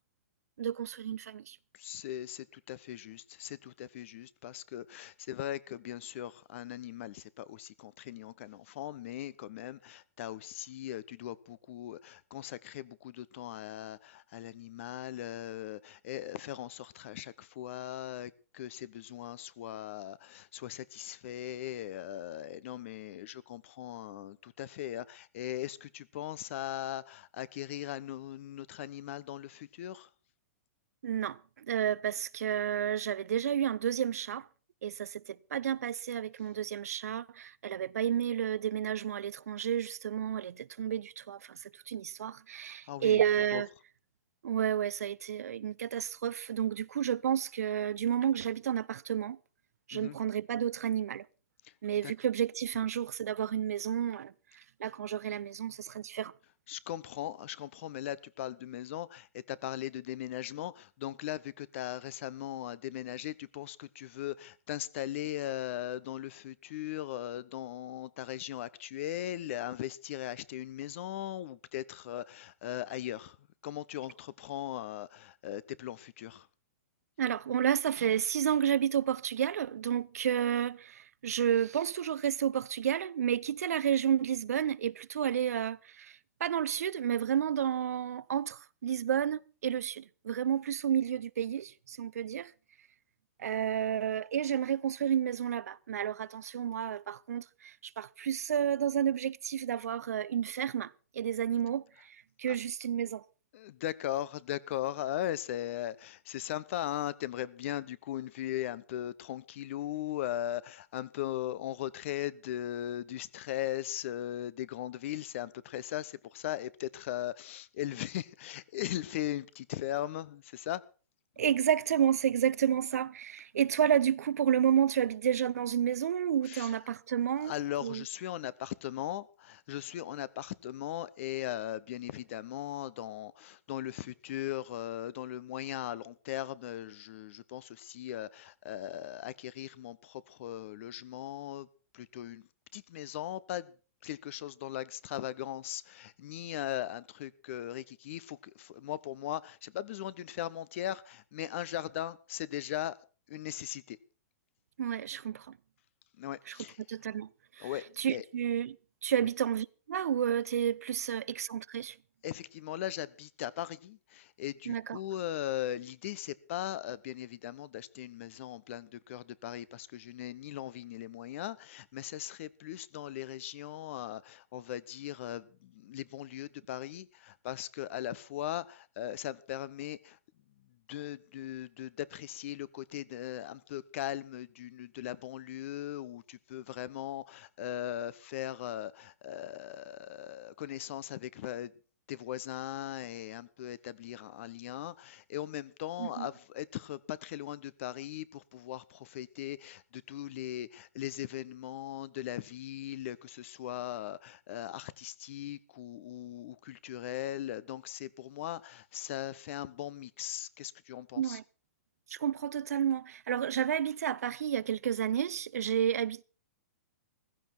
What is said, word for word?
de construire une famille. C'est, c'est tout à fait juste, c'est tout à fait juste parce que c'est vrai que bien sûr un animal c'est pas aussi contraignant qu'un enfant, mais quand même t'as aussi, euh, tu dois beaucoup euh, consacrer beaucoup de temps à, à l'animal euh, et faire en sorte à chaque fois que ses besoins soient, soient satisfaits. Euh, et non mais je comprends hein, tout à fait, hein. Et est-ce que tu penses à acquérir un, au- notre animal dans le futur? Non, heu, parce que j'avais déjà eu un deuxième chat et ça s'était pas bien passé avec mon deuxième chat. Elle avait pas aimé le déménagement à l'étranger justement, elle était tombée du toit, enfin c'est toute une histoire Ah et oui, la heu pauvre. ouais, ouais, ça a été, heu, une catastrophe donc du coup, je pense que du moment que j'habite en appartement, je ne Mhm. prendrai pas d'autre animal. Mais vu que D'accord. l'objectif un jour, c'est d'avoir une maison, heu, là quand j'aurai la maison, ce sera différent. Je comprends, je comprends, mais là tu parles de maison et tu as parlé de déménagement. Donc là, vu que tu as récemment euh, déménagé, tu penses que tu veux t'installer euh, dans le futur, euh, dans ta région actuelle, investir et acheter une maison ou peut-être euh, euh, ailleurs? Comment tu entreprends euh, euh, tes plans futurs? Alors, bon, là, ça fait six ans que j'habite au Portugal, donc euh, je pense toujours rester au Portugal, mais quitter la région de Lisbonne et plutôt aller, euh, pas dans le sud, mais vraiment dans, entre Lisbonne et le sud, vraiment plus au milieu du pays, si on peut dire. Euh, et j'aimerais construire une maison là-bas. Mais alors attention, moi, euh, par contre, je pars plus euh, dans un objectif d'avoir euh, une ferme et des animaux que juste une maison. D'accord, d'accord. Ah ouais, c'est c'est sympa, hein. T'aimerais bien du coup une vie un peu tranquillou, euh, un peu en retrait de- du stress euh, des grandes villes. C'est à peu près ça. C'est pour ça. Et peut-être euh, élever, élever une petite ferme, c'est ça? Exactement, c'est exactement ça. Et toi, là, du coup, pour le moment, tu habites déjà dans une maison ou tu es en appartement Alors, je ou... suis en appartement, je suis en appartement et euh, bien évidemment, dans, dans le futur, euh, dans le moyen à long terme, je, je pense aussi euh, euh, acquérir mon propre euh, logement, plutôt une petite maison, pas quelque chose dans l'extravagance, ni euh, un truc euh, rikiki. Faut que, faut- moi, pour moi, j'ai pas besoin d'une ferme entière, mais un jardin, c'est déjà une nécessité. Ouais, je comprends. Ouais, Je comprends totalement. ouais. Tu, Et, tu, tu habites en ville, là, ou tu es plus euh, excentré? effectivement, là j'habite à Paris et du D'accord. coup euh, l'idée c'est pas euh, bien évidemment d'acheter une maison en plein de cœur de Paris parce que je n'ai ni l'envie ni les moyens, mais ça serait plus dans les régions, euh, on va dire euh, les banlieues de Paris parce que à la fois euh, ça me permet de, de- de- d'apprécier le côté de- un peu calme d'une, de la banlieue où tu peux vraiment euh, faire euh, euh, connaissance avec euh, tes voisins et un peu établir un, un lien et en même temps Mhm. av- être pas très loin de Paris pour pouvoir profiter de tous les, les événements de la ville, que ce soit euh, artistique ou, ou, ou culturel. Donc c'est pour moi ça fait un bon mix. Qu'est-ce que tu en Ouais. penses? Je comprends totalement. Alors, j'avais habité à Paris il y a quelques années. J'ai habité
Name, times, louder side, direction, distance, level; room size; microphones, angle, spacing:
voice 1, 0.6-1.6 31.0-34.5 34.8-43.7 44.4-49.4 49.9-51.3 51.8-56.3 77.2-92.5 93.4-103.2 121.4-127.5 127.8-128.0 154.8-155.6 156.5-156.6 156.9-157.7 158.0-158.8 159.0-162.0 164.7-165.0 196.0-196.3 211.2-211.4 212.1-216.2, right 9 dB, 80° right, 0.7 m, -31 dB
voice 2, 1.7-30.1 42.9-43.2 43.5-43.6 49.9-50.2 51.6-51.7 52.0-52.1 56.7-73.4 73.6-76.5 102.5-102.6 103.5-120.8 126.5-126.7 127.4-141.7 141.9-142.4 142.7-143.7 144.0-153.0 153.3-154.0 156.2-156.8 157.6-158.2 159.2-159.3 162.2-180.2 180.9-191.7 192.1-211.4, left 12 dB, 55° left, 1.0 m, -39 dB
15.0 x 15.0 x 4.4 m
hypercardioid pair, 140°, 8 cm